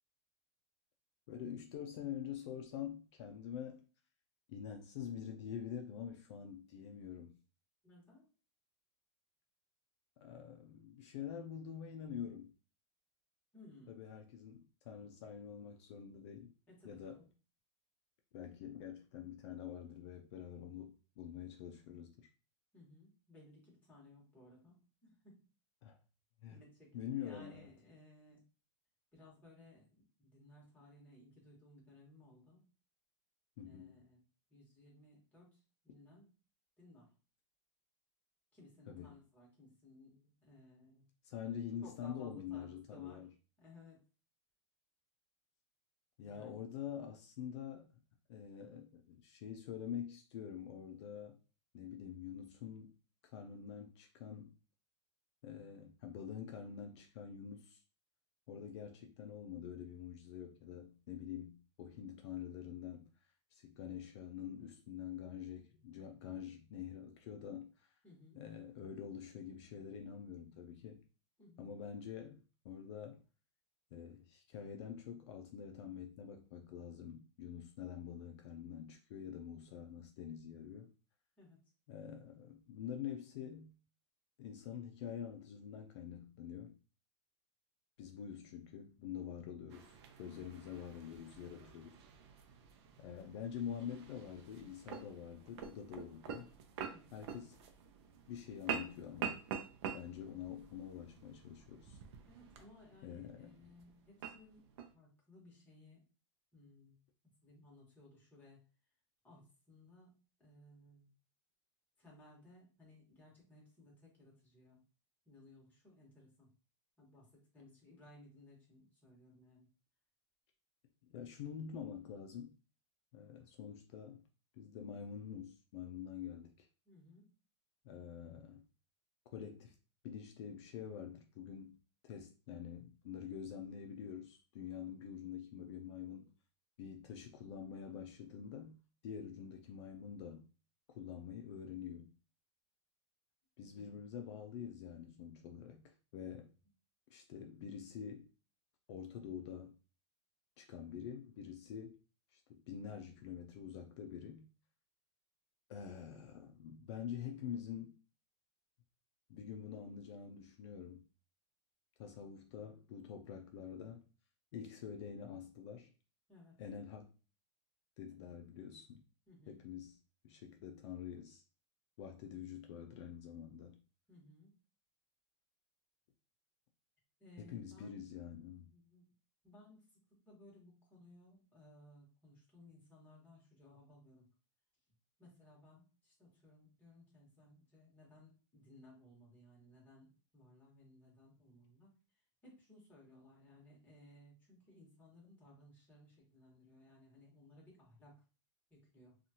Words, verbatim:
Böyle üç dört sene önce sorsan kendime inançsız biri diyebilirdim ama şu an diyemiyorum. Neden? Ee, Bir şeyler bulduğuma inanıyorum. Tabii Hmm. herkesin tanrısı aynı olmak zorunda değil. E tabii Ya da canım. belki gerçekten bir tane vardır ve hep beraber onu bulmaya çalışıyoruzdur. Hı hı. Belli ki bir tane yok bu arada. Evet. Gerçekten. Yani Bilmiyorum artık. e, biraz böyle dinler tarihine ilgi duyduğum bir dönemim oldu. Hı hı. E, yüz yirmi dört bilinen din var. Kimisinin Tabii. tanrısı var, kimisinin e, Sadece çok daha Hindistan'da on fazla binlerce tanrısı tanrı var. var. Evet, Ya yani. orada aslında eee şeyi söylemek istiyorum. Orada ne bileyim Yunus'un karnından çıkan eee, ha, balığın karnından çıkan Yunus orada gerçekten olmadı. Öyle bir mucize yok. Ya da ne bileyim o Hindu tanrılarından işte Ganesha'nın üstünden Ganj, Ganj nehri akıyor da Hı hı. eee, öyle oluşuyor gibi şeylere inanmıyorum tabii ki. Hı hı. Ama bence orada e, hikayeden çok altında yatan metne bakmak lazım. Yunus neden balığın karnından çıkıyor ya da Musa nasıl denizi yarıyor. Evet. E, Bunların hepsi insanın hikaye anlatıcılığından kaynaklanıyor. Biz buyuz çünkü. Bunda var oluyoruz. Sözlerimizle var oluyoruz, yaratıyoruz. E, bence Muhammed de vardı, İsa da vardı, Buda da oldu. Herkes bir şey anlatıyor ama bence ona, ona ulaşmaya çalışıyoruz. Evet ama yani E, e, hepsinin farklı bir şeyi hmm, nasıl diyeyim anlatıyor oluşu ve aslında e, temelde hani gerçekten hepsinde tek yaratıcıya inanıyor oluşu enteresan. Hani bahsettiklerimiz için İbrahim dinler için söylüyorum yani. Ya şunu unutmamak lazım. Ee, sonuçta biz de maymunuz. Maymundan geldik. Hı hı. Ee, Kolektif bilinç diye bir şey vardır. Bugün test yani bunları gözlemleyebiliyoruz. Dünyanın bir ucundaki bir maymun bir taşı kullanmaya başladığında diğer ucundaki maymun da kullanmayı öğreniyor. Biz birbirimize bağlıyız yani sonuç olarak. Ve işte birisi Orta Doğu'da çıkan biri, birisi işte binlerce kilometre uzakta biri. Ee, Bence hepimizin bir gün bunu anlayacağını düşünüyorum. Tasavvufta bu topraklarda ilk söyleyeni astılar. Evet. Enel Hak dediler biliyorsun. Hı hı. Hepimiz bir şekilde Tanrıyız. Vahdet-i vücut vardır aynı zamanda. Hı hı. Ee, Hepimiz ben biriz yani. ben sıklıkla böyle bu konuyu e, konuştuğum insanlardan şu cevabı alıyorum. Mesela ben işte atıyorum diyorum ki hani sence neden dinler olmalı yani neden varlar ve neden olmalılar? Hep şunu söylüyorlar yani e, çünkü insanların davranışlarını şekillendiriyor yani hani onlara bir ahlak yüklüyor.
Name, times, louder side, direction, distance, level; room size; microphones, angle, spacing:
voice 1, 1.3-3.8 4.5-7.4 10.2-12.5 13.9-16.5 16.8-17.2 18.3-22.3 25.8-26.0 26.4-26.6 26.9-27.7 33.6-33.9 38.9-39.1 41.2-43.3 46.2-48.0 48.3-51.4 51.7-52.9 53.2-54.6 55.4-57.8 58.5-63.1 63.5-67.9 68.4-71.0 71.6-73.2 73.9-80.9 81.9-83.8 84.4-86.8 88.0-89.9 90.2-92.0 93.0-96.5 97.1-97.6 98.3-99.4 99.9-102.0 103.0-103.5 121.1-122.5 123.1-124.2 124.5-126.7 127.8-128.6 129.3-129.7 130.0-131.8 132.0-136.3 136.8-140.5 140.9-142.1 143.6-146.5 147.1-148.3 148.9-149.8 150.6-152.0 152.3-154.5 155.7-157.9 159.3-161.0 162.0-164.0 164.5-165.9 166.6-167.1 168.0-169.0 169.5-170.0 170.2-171.4 172.0-173.8 177.4-178.7, left 8 dB, 65° left, 0.5 m, -46 dB
voice 2, 7.8-8.3 13.5-14.0 16.7-17.3 22.7-25.4 26.5-28.4 29.1-32.7 33.6-34.2 34.5-36.3 36.8-37.1 38.5-41.0 41.8-43.3 43.6-44.0 46.2-46.6 68.0-68.4 71.4-71.7 81.4-81.6 90.2-90.5 93.2-93.3 96.9-97.1 102.3-104.7 104.9-106.1 106.5-107.0 107.4-108.6 109.2-111.1 112.0-114.8 115.2-116.5 117.0-119.7 126.8-127.3 143.7-143.9 166.3-166.6 169.3-169.6 174.1-174.6 177.2-178.1 178.7-179.1 179.4-179.8 180.2-184.3 185.2-191.9 192.4-198.1 198.7-199.1, left 2 dB, 10° left, 1.3 m, -61 dB
sound 1, 89.7-104.9, right 7 dB, 60° right, 0.6 m, -47 dB
2.6 x 2.4 x 2.8 m
supercardioid pair, 140°, 15 cm